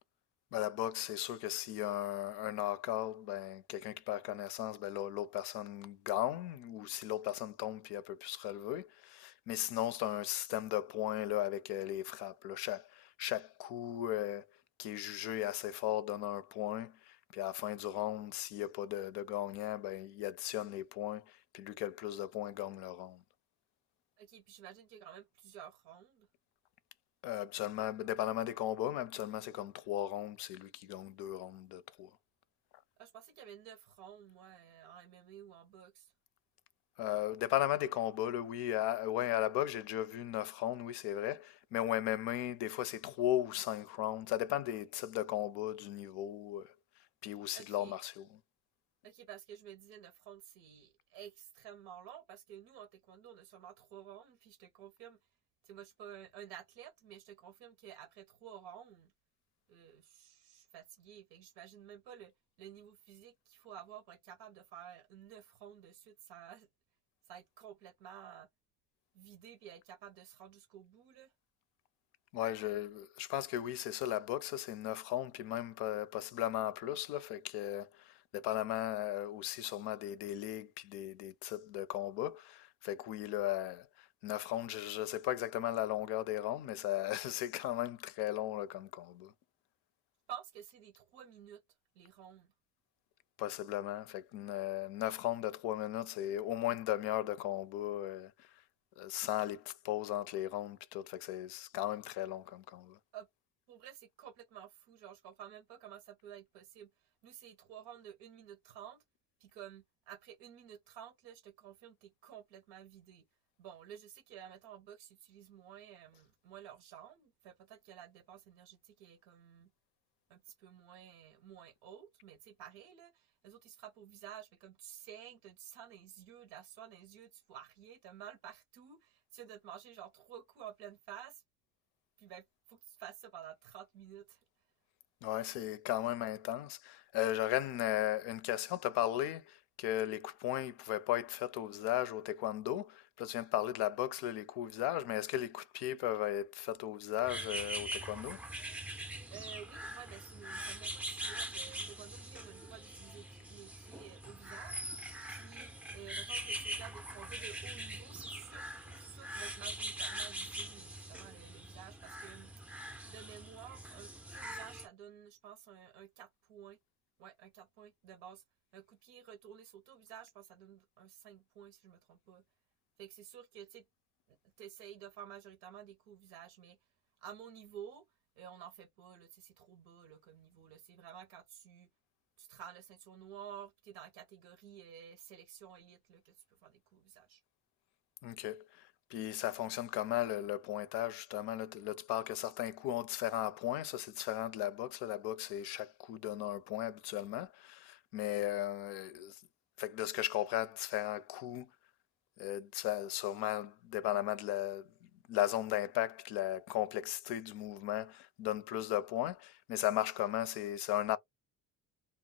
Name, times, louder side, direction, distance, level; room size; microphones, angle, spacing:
voice 1, 0.5-14.5 14.8-23.2 27.2-32.1 37.0-46.7 47.2-48.2 72.3-89.3 93.4-98.5 99.0-103.0 135.2-148.4 188.2-199.4 199.8-201.7 202.4-204.9 205.3-211.2, left 13 dB, 75° left, 0.5 m, -36 dB
voice 2, 24.2-26.3 33.0-36.1 47.5-48.0 49.0-55.2 55.6-59.1 59.7-62.3 62.6-66.7 67.3-68.5 69.1-71.3 90.3-91.6 91.9-92.5 103.1-103.3 103.7-106.9 107.2-109.0 109.4-113.2 113.6-119.7 120.3-131.4 132.2-134.4 149.3-154.8 155.3-162.5 163.1-166.8 167.2-168.4 168.7-172.4 173.0-173.8 174.3-176.8 177.2-178.0 178.4-181.9 182.4-186.4 186.6-187.4, right 10 dB, 90° right, 0.7 m, -52 dB
sound 1, 147.2-164.9, right 1 dB, 5° right, 0.4 m, -42 dB
2.1 x 2.0 x 3.6 m
supercardioid pair, 80°, 41 cm